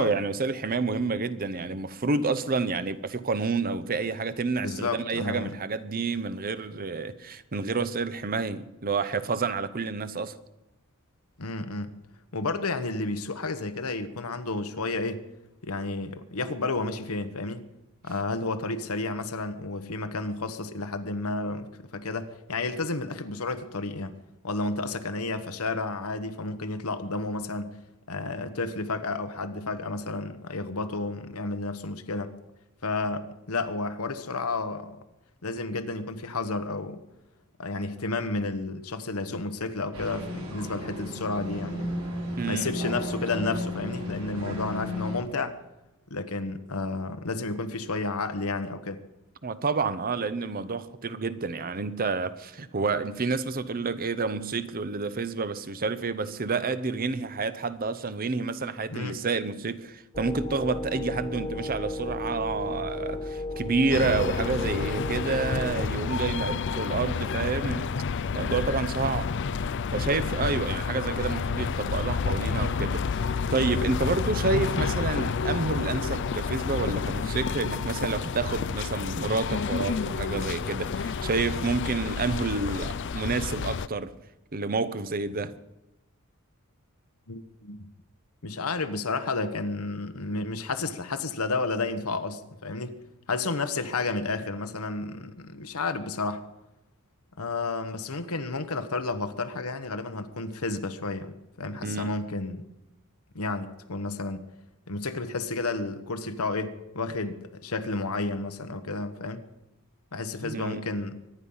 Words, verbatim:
يعني وسائل الحماية مهمة جدا، يعني المفروض أصلا يعني يبقى في قانون أو في أي حاجة تمنع استخدام بالظبط. أي حاجة من اه الحاجات دي من غير من غير وسائل الحماية، اللي هو حفاظا على كل الناس أصلا. امم وبرضه يعني اللي بيسوق حاجة زي كده يكون عنده شوية ايه، يعني ياخد باله هو ماشي فين، فاهمني؟ آه، هل هو طريق سريع مثلا وفي مكان مخصص إلى حد ما فكده، يعني يلتزم بالآخر بسرعة الطريق يعني، ولا منطقة سكنية فشارع عادي فممكن يطلع قدامه مثلا آه، طفل فجأة أو حد فجأة مثلا يخبطه يعمل لنفسه مشكلة. فلا هو حوار السرعة لازم جدا يكون في حذر أو يعني اهتمام من الشخص اللي هيسوق موتوسيكل او كده بالنسبه لحته السرعه دي يعني، ما يسيبش امم نفسه كده لنفسه، فاهمني؟ لان الموضوع انا عارف ان هو ممتع، لكن آه لازم يكون في شويه عقل يعني او كده. طبعا اه، لان الموضوع خطير جدا يعني. انت هو في ناس مثلا تقول لك ايه ده موتوسيكل ولا ده فيسبا بس مش عارف ايه، بس ده قادر ينهي حياة حد اصلا، وينهي مثلا حياة اللي امم سايق الموتوسيكل. انت ممكن تخبط اي حد وانت ماشي على سرعة كبيرة او حاجة زي كده، يقوم جاي محط في الارض، فاهم؟ الموضوع طبعا صعب. فشايف ايوه يعني حاجة زي كده المفروض يتطبق لها قوانين او كده. طيب انت برضو شايف مثلا انه الانسب كفيسبا ولا كموتوسيكل، انك مثلا لو هتاخد مثلا مراتك او حاجه زي كده، شايف ممكن انه المناسب اكتر لموقف زي ده؟ مش عارف بصراحه، لكن م- مش حاسس حاسس لا ده ولا ده ينفع اصلا، فاهمني؟ حاسسهم نفس الحاجه من الاخر مثلا. مش عارف بصراحه. آه بس ممكن ممكن اختار، لو هختار حاجه يعني غالبا هتكون فيسبا شويه، فاهم؟ حاسسها امم ممكن يعني تكون مثلا الموتوسيكل بتحس كده الكرسي بتاعه ايه، واخد شكل معين مثلا او كده، فاهم؟ بحس فيسبا امم ممكن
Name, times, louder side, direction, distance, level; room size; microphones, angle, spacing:
voice 1, 0.0-10.4 42.4-42.7 49.4-67.9 68.3-69.3 69.9-73.0 73.5-84.1 84.5-85.5 101.8-102.1 110.4-110.8, right 4 dB, 45° right, 0.8 m, -29 dB
voice 2, 4.6-5.5 11.4-11.9 12.3-15.3 15.6-17.6 18.0-24.1 24.4-27.7 28.1-32.3 32.8-35.0 35.4-37.0 37.6-42.0 42.5-45.5 46.1-49.0 58.9-59.2 87.3-87.9 88.4-93.0 93.3-96.4 97.4-102.7 103.3-104.4 104.9-109.4 110.1-111.1, left 3 dB, 85° left, 1.2 m, -31 dB
sound 1, 39.9-45.2, left 1 dB, 75° right, 5.1 m, -34 dB
sound 2, 60.1-65.9, left 2 dB, 20° left, 1.4 m, -34 dB
sound 3, 63.9-83.9, left 5 dB, 55° left, 0.5 m, -30 dB
23.5 x 10.0 x 5.6 m
head